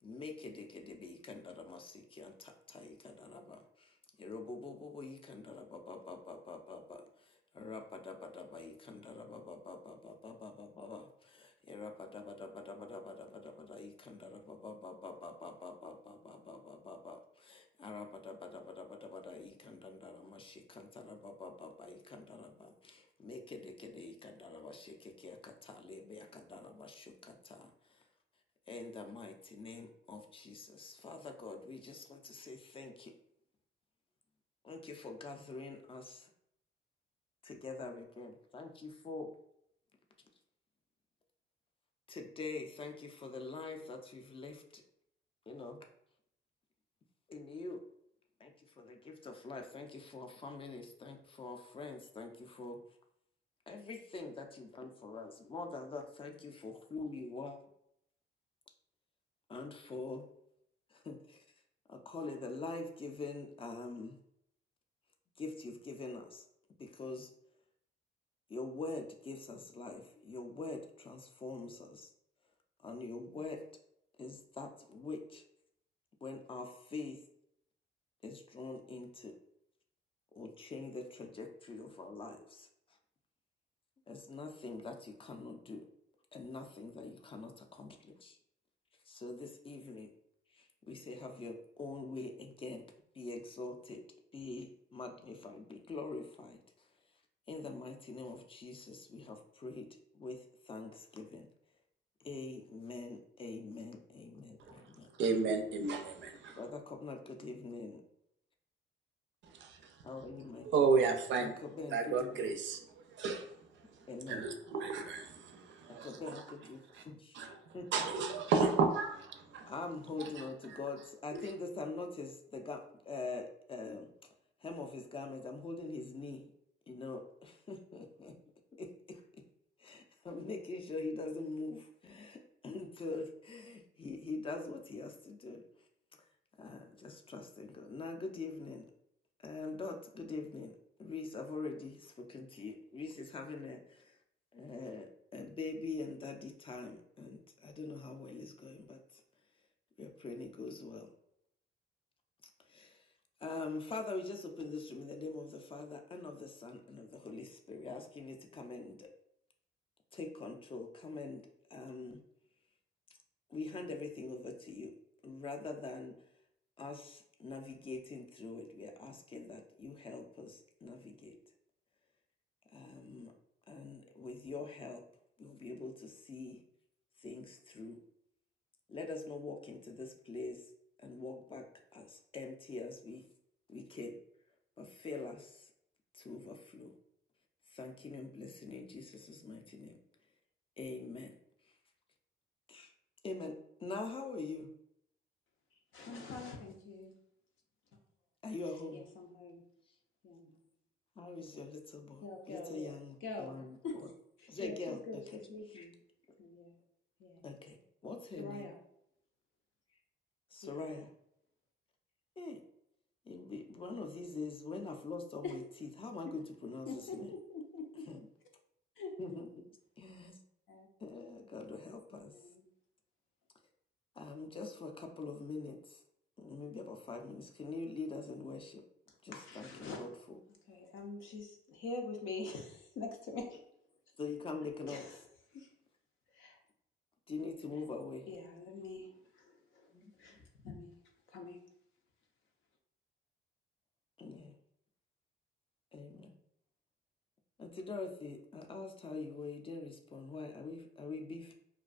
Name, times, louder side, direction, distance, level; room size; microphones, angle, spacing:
voice 1, 0.0-28.0 28.7-33.1 34.6-36.3 37.4-39.3 42.1-44.8 45.5-45.9 47.3-47.8 48.4-52.8 53.7-57.6 59.5-60.2 60.9-61.4 61.9-64.2 65.4-66.4 66.8-67.3 68.5-72.1 72.8-73.6 74.2-75.4 76.2-77.2 78.2-79.3 80.4-82.7 84.1-85.8 86.3-88.4 89.1-90.1 90.5-92.9 93.1-94.0 94.3-96.9 97.5-99.9 100.1-101.5 102.2-105.1 106.6-108.0 110.0-110.9 111.4-112.5 114.1-114.5 116.0-116.8 117.1-117.2 117.7-118.1 119.7-124.1 124.6-126.5 126.9-128.3 128.8-128.9 129.8-135.6 136.2-136.3 136.6-138.8 139.4-140.7 141.0-144.2 144.5-149.2 150.0-151.1 152.7-153.1 153.4-159.1 160.1-161.4 161.7-162.2 163.5-164.9 165.2-166.1 166.8-171.4 172.7-173.3 173.7-175.0 175.4-176.6 177.2-178.0 178.9-180.6 181.0-181.6 181.9-183.2 183.7-184.1 184.8-185.7 186.1-186.9 187.7-190.0 190.8-191.3 191.7-191.8 192.7-192.9 193.2-193.5 193.8-194.7 198.4-199.1 201.2-204.1 204.5-205.4 205.7-205.9 207.4-208.7 210.5-211.1 212.4-212.6 213.3-217.3 218.1-218.3 219.2-219.5 220.0-220.4 221.0-222.3 224.2-226.0 226.4-228.8 229.2-230.4 234.2-235.2 237.3-238.3 239.9-240.3 244.2-244.5 245.9-246.4 247.6-251.5, left 3 dB, 25° left, 0.4 m, -45 dB
voice 2, 105.2-106.6 109.5-109.9 110.7-111.6 111.9-113.5 114.3-116.4 117.4-117.5 117.9-119.7 120.2-120.3, right 4 dB, 65° right, 0.4 m, -33 dB
voice 3, 195.9-197.2 198.9-199.6 200.2-200.6 202.2-202.9 203.2-203.5 203.8-204.0 204.4-205.9 206.4-206.7 207.2-207.4 208.4-208.8 210.6-210.9 215.4-215.5 216.9-218.1 219.0-219.1 220.7-220.9 222.1-222.6 229.3-230.0 230.7-233.6 234.9-235.1 235.5-235.7 236.3-236.6 238.3-239.4 239.7-239.9 240.2-240.4 240.6-240.9 241.3-241.6, left 3 dB, 75° left, 0.6 m, -45 dB
2.4 x 2.2 x 2.4 m
cardioid pair, 90°, 20 cm